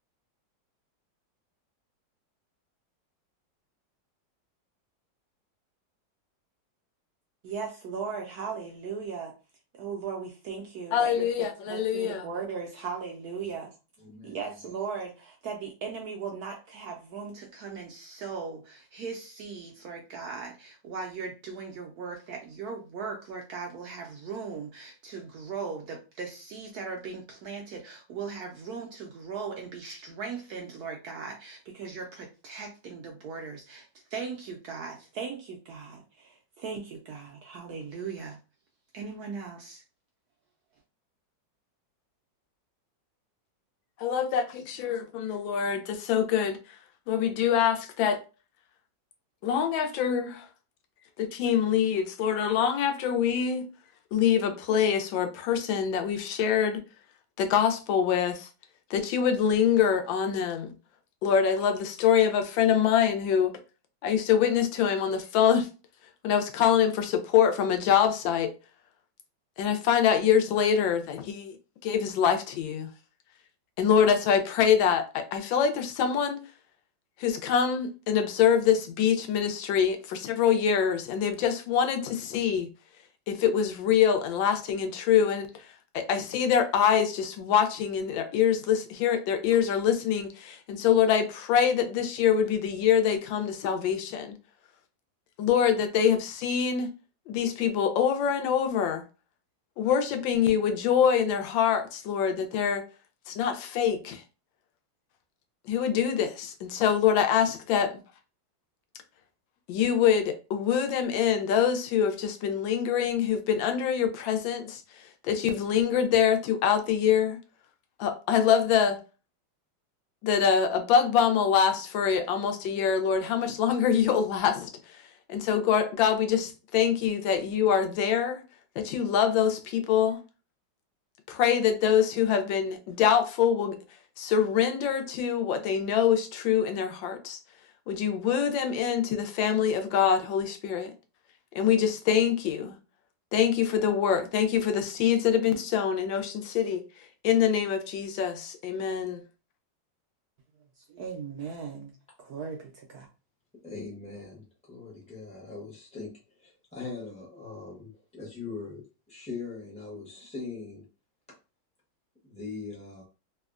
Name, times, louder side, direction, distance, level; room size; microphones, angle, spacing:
voice 1, 7.4-9.3 9.7-11.3 11.7-13.7 14.2-38.4 38.9-39.8 150.8-153.1, right 5 dB, 70° right, 0.9 m, -38 dB
voice 2, 10.9-12.2 44.0-46.8 47.1-48.2 49.4-50.5 51.2-53.7 54.1-56.8 57.4-58.5 58.9-60.7 61.2-63.5 64.0-65.7 66.2-68.5 69.6-71.6 71.8-72.9 73.8-76.5 77.2-82.7 83.3-94.4 95.4-96.9 97.3-99.0 99.8-102.8 103.3-104.2 105.7-108.0 109.7-117.4 118.0-119.0 120.2-128.4 128.8-130.2 131.3-133.8 134.2-137.4 137.9-140.9 141.5-142.8 143.3-149.2, left 8 dB, 85° left, 1.3 m, -25 dB
voice 3, 14.0-14.4 153.6-160.8 162.2-163.0, left 4 dB, 5° left, 0.5 m, -41 dB
3.4 x 2.1 x 2.4 m
omnidirectional pair, 2.1 m